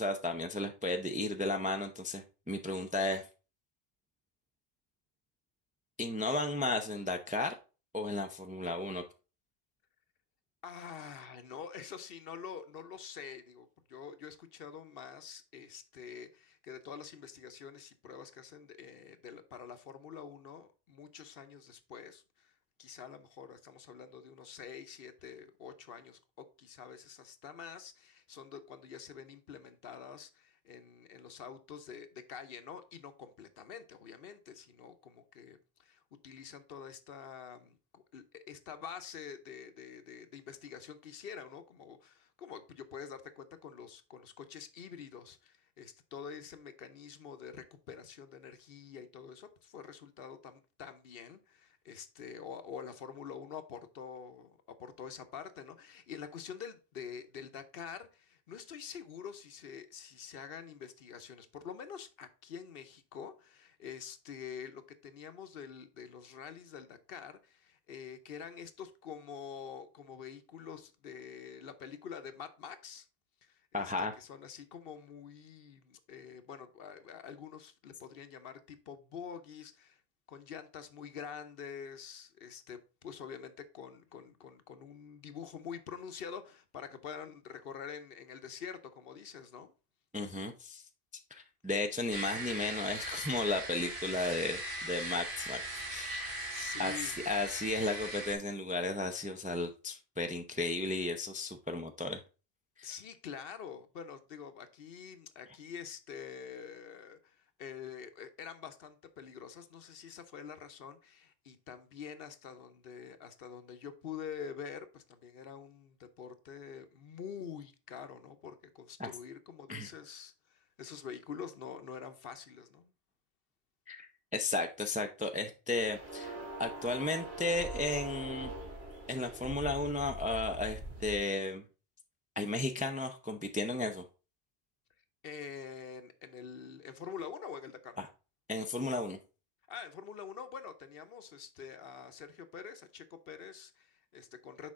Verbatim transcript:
también se les puede ir de la mano. Entonces, mi pregunta es, ¿innovan más en Dakar o en la Fórmula Uno? Ah, no, eso sí, no lo, no lo sé. Digo, yo, yo he escuchado más este, que de todas las investigaciones y pruebas que hacen de- de la- para la Fórmula Uno muchos años después, quizá a lo mejor estamos hablando de unos seis siete ocho años o quizá a veces hasta más, son de cuando ya se ven implementadas en, en los autos de, de calle, ¿no? Y no completamente, obviamente, sino como que utilizan toda esta esta base de, de, de, de investigación que hicieron, ¿no? Como, como yo puedes darte cuenta con los, con los coches híbridos, este, todo ese mecanismo de recuperación de energía y todo eso, pues fue resultado tam, también, este, o, o la Fórmula Uno aportó, aportó esa parte, ¿no? Y en la cuestión del, de, del Dakar, no estoy seguro si se, si se hagan investigaciones, por lo menos aquí en México, este, lo que teníamos del, de los rallies del Dakar, eh, que eran estos como, como vehículos de la película de Mad Max, este, que Ajá. son así como muy, eh, bueno, a- a- algunos le podrían llamar tipo bogies, con llantas muy grandes, este, pues obviamente con, con- con- con un dibujo muy pronunciado para que puedan recorrer en, en el desierto, como dices, ¿no? Ujú. De hecho, ni más ni menos, es como la película de, de Max Max. Sí, Así, así es la competencia en lugares así, o sea, súper increíble y esos supermotores. sí, claro. Bueno, digo, aquí, aquí, este, eh, eran bastante peligrosas. No sé si esa fue la razón. Y también hasta donde, hasta donde yo pude ver, pues también era un deporte muy caro, ¿no? Porque As- construir, como dices, esos vehículos no, no eran fáciles, ¿no? Exacto, exacto. Este, actualmente en, en la Fórmula Uno, ah, este, hay mexicanos compitiendo en eso. En, en el, en Fórmula Uno o en el Dakar. Ah, en Fórmula Uno. Ah, en Fórmula Uno, bueno, teníamos este, a Sergio Pérez, a Checo Pérez, este, con Red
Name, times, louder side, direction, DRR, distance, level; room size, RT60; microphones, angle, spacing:
voice 1, 0.0-3.3 6.0-7.5 7.9-9.0 73.7-74.1 90.1-90.8 91.3-96.4 96.8-102.2 102.8-102.9 119.0-119.1 119.7-119.9 123.9-128.5 129.1-131.6 132.4-134.0 138.0-138.1 138.5-139.2, left 2 dB, 10° right, 6 dB, 0.4 m, -34 dB
voice 2, 10.6-22.5 22.8-73.1 73.4-80.0 80.3-89.7 96.4-97.1 102.8-122.9 135.2-138.0 139.7-144.7, left 7 dB, 65° left, 10 dB, 0.9 m, -47 dB
Electric shaver shaving, 92.1-98.3, right 1 dB, 60° right, 1.7 m, -40 dB
sound 1, 125.7-131.2, right 2 dB, 85° right, 2.2 m, -43 dB
6.3 x 4.6 x 3.6 m, 0.33 s
omnidirectional pair, 1.1 m